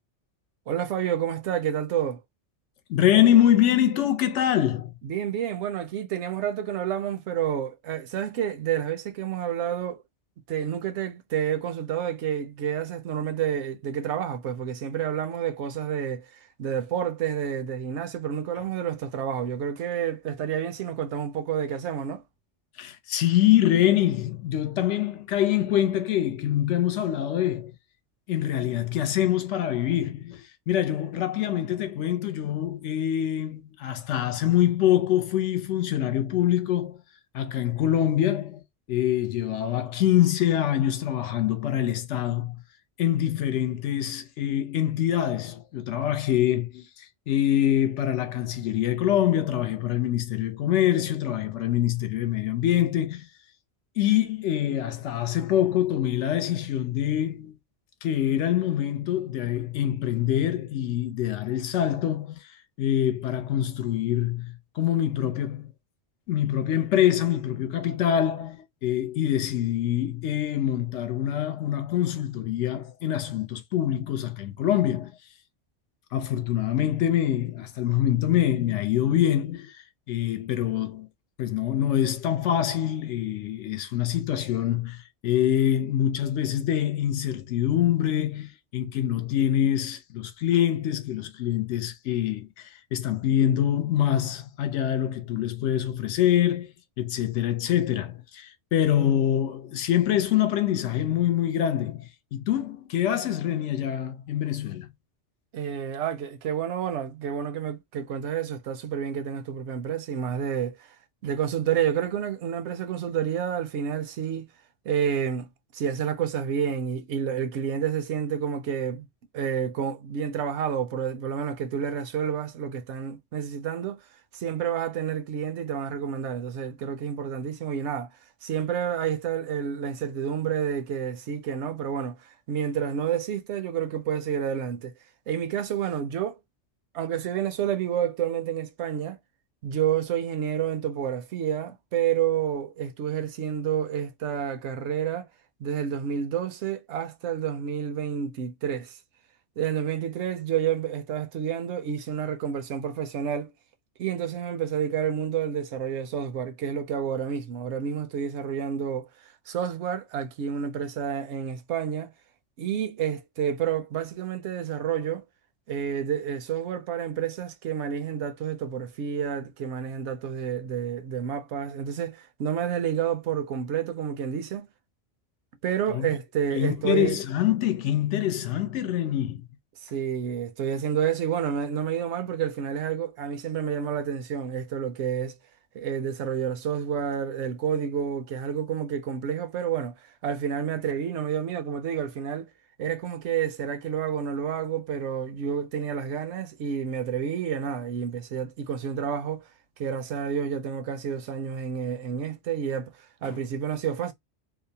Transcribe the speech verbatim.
Hola Fabio, ¿cómo está? ¿Qué tal todo? Reni, muy bien. ¿Y tú qué tal? Bien, bien. Bueno, aquí teníamos rato que no hablamos, pero eh, sabes que de las veces que hemos hablado, te, nunca te, te he consultado de qué, qué haces normalmente, de, de qué trabajas, pues, porque siempre hablamos de cosas de, de deportes, de, de gimnasio, pero nunca hablamos de nuestros trabajos. Yo creo que estaría bien si nos contamos un poco de qué hacemos, ¿no? Sí, Reni, yo también caí en cuenta que, que nunca hemos hablado de, en realidad, qué hacemos para vivir. Mira, yo rápidamente te cuento, yo eh, hasta hace muy poco fui funcionario público acá en Colombia. Eh, llevaba quince años trabajando para el Estado en diferentes eh, entidades. Yo trabajé eh, para la Cancillería de Colombia, trabajé para el Ministerio de Comercio, trabajé para el Ministerio de Medio Ambiente y eh, hasta hace poco tomé la decisión de que era el momento de emprender y de dar el salto eh, para construir como mi propio, mi propia empresa, mi propio capital, eh, y decidí eh, montar una, una consultoría en asuntos públicos acá en Colombia. Afortunadamente me, hasta el momento me, me ha ido bien, eh, pero pues no, no es tan fácil, eh, es una situación eh, muchas veces de incertidumbre, en que no tienes los clientes, que los clientes eh, están pidiendo más allá de lo que tú les puedes ofrecer, etcétera, etcétera. Pero siempre es un aprendizaje muy, muy grande. ¿Y tú qué haces, Reni, allá en Venezuela? Eh, ah, qué, qué bueno, bueno, qué bueno que me que cuentas eso. Está súper bien que tengas tu propia empresa y más de, de consultoría. Yo creo que una, una empresa de consultoría al final sí, eh, si hace las cosas bien y, y lo- el cliente se siente como que eh, con- bien trabajado, por, por lo menos que tú le resuelvas lo que están necesitando, siempre vas a tener clientes y te van a recomendar. Entonces creo que es importantísimo y nada, siempre ahí está el- el- la incertidumbre de que sí, que no, pero bueno, mientras no desistas, yo creo que puedes seguir adelante. En mi caso, bueno, yo, aunque soy de Venezuela, vivo actualmente en España. Yo soy ingeniero en topografía, pero estuve ejerciendo esta carrera desde el dos mil doce hasta el dos mil veintitrés. Desde el dos mil veintitrés yo ya empe- estaba estudiando, hice una reconversión profesional y entonces me empecé a dedicar al mundo del desarrollo de software, que es lo que hago ahora mismo. Ahora mismo estoy desarrollando software aquí en una empresa en España. Y este, pero básicamente desarrollo eh, de- eh, software para empresas que manejen datos de topografía, que manejen datos de, de- de mapas. Entonces, no me he desligado por completo, como quien dice, pero Oh, qué este, estoy, interesante, qué interesante, Reni. sí, estoy haciendo eso y bueno, me- no me ha ido mal porque al final es algo, a mí siempre me llama la atención esto, lo que es eh, desarrollar software, el código, que es algo como que complejo, pero bueno, al final me atreví, no me dio miedo, como te digo, al final era como que, ¿será que lo hago o no lo hago? Pero yo tenía las ganas y me atreví y nada, y empecé a- y conseguí un trabajo que gracias a Dios ya tengo casi dos años en, eh, en este y a- al principio no ha sido fácil.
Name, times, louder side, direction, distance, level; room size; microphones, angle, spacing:
voice 1, 0.7-2.2 5.0-10.0 10.5-16.2 16.6-22.2 105.5-110.8 111.2-114.5 114.9-115.5 115.7-119.1 119.3-124.0 124.3-128.1 128.4-134.9 135.3-136.4 136.9-139.2 139.6-145.3 145.6-149.0 149.6-153.5 154.0-159.1 159.5-162.1 162.6-165.2 165.7-174.7 175.6-177.2 179.8-185.3 185.7-189.9 190.2-192.5 192.8-199.4 199.8-202.9 203.2-204.1, right 8 dB, 80° right, 0.8 m, -29 dB
voice 2, 2.9-4.9 22.8-27.7 28.3-37.0 37.3-38.6 38.9-42.5 43.0-53.3 54.0-57.5 58.0-62.4 62.8-65.7 66.3-75.1 76.1-81.1 81.4-104.9 175.9-176.1 176.5-179.4 203.2-203.4, left 11 dB, 90° left, 0.9 m, -25 dB
2.7 x 2.0 x 2.7 m
omnidirectional pair, 1.2 m